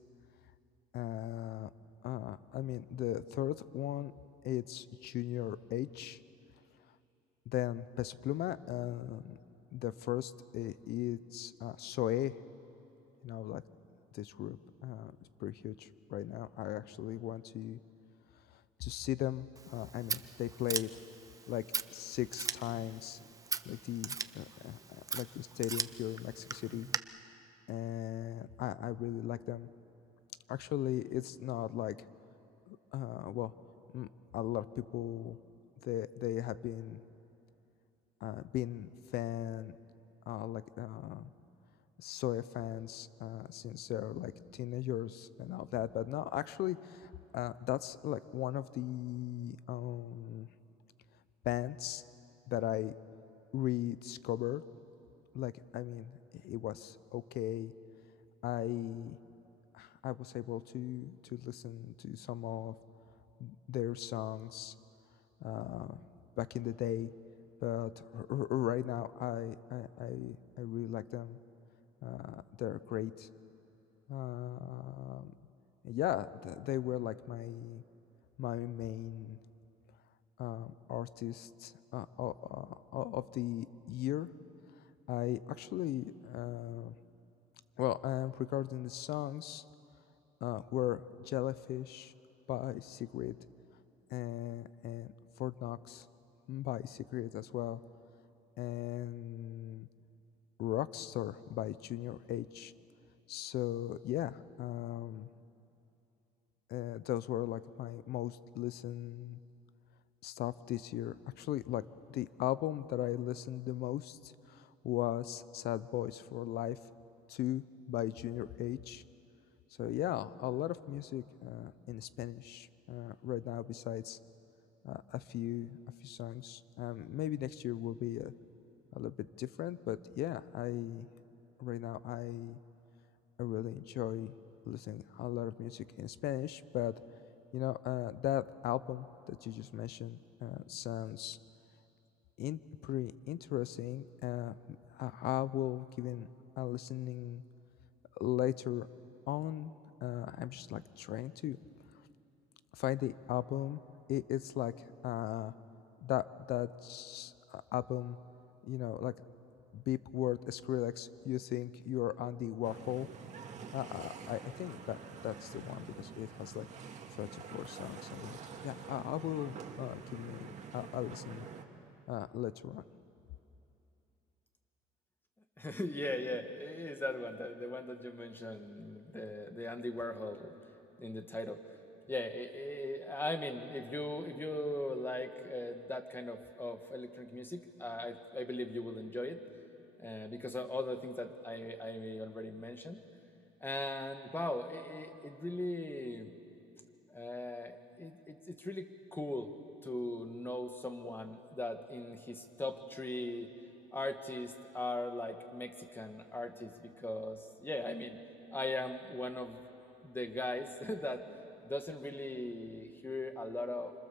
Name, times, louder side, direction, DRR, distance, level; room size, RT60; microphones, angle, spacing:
voice 1, 0.9-1.7 2.0-4.1 4.4-6.2 7.5-9.4 9.7-12.3 13.2-13.6 14.1-17.8 18.5-21.0 21.5-21.6 21.9-23.2 23.6-24.8 25.1-26.9 27.7-29.7 30.5-32.0 32.7-33.5 33.9-35.4 35.8-37.0 38.2-39.8 40.3-41.3 42.0-50.5 51.4-52.0 52.5-52.9 53.5-54.6 55.3-57.7 58.4-59.2 59.7-62.7 63.4-64.7 65.4-66.0 66.4-67.1 67.6-71.4 72.0-73.3 74.1-75.3 75.8-77.8 78.4-79.4 80.4-84.3 85.1-87.0 87.8-89.6 90.4-92.1 92.5-93.4 94.1-96.1 96.5-97.8 98.6-99.9 100.6-102.7 103.3-105.3 106.7-109.4 110.2-116.8 117.3-119.0 119.8-124.2 124.8-128.3 128.9-131.1 131.6-132.6 133.4-134.3 134.7-137.0 137.5-141.4 142.4-144.5 144.9-146.3 146.6-147.4 148.2-148.9 149.3-149.7 150.0-151.6 152.7-153.8 154.1-155.5 156.0-158.2 158.6-159.1 159.7-163.1 163.7-168.4 168.6-171.5 172.1-172.8, left 13 dB, 70° left, 17 dB, 0.7 m, -37 dB
Scissors, 19.6-27.0, right 4 dB, 20° right, 0.6 m, -40 dB
harbor-ambiance, 162.6-171.6, right 6 dB, 45° right, 2.1 m, -48 dB
voice 2, 175.6-180.5 181.0-181.6 182.1-189.4 190.0-193.0 193.6-196.3 197.1-199.5 199.8-203.5 203.9-208.2 208.5-209.6 210.0-211.2 211.6-213.9, left 1 dB, 10° left, 6 dB, 1.9 m, -39 dB
28.0 x 25.5 x 7.1 m, 2.9 s
cardioid pair, 110°, 17 cm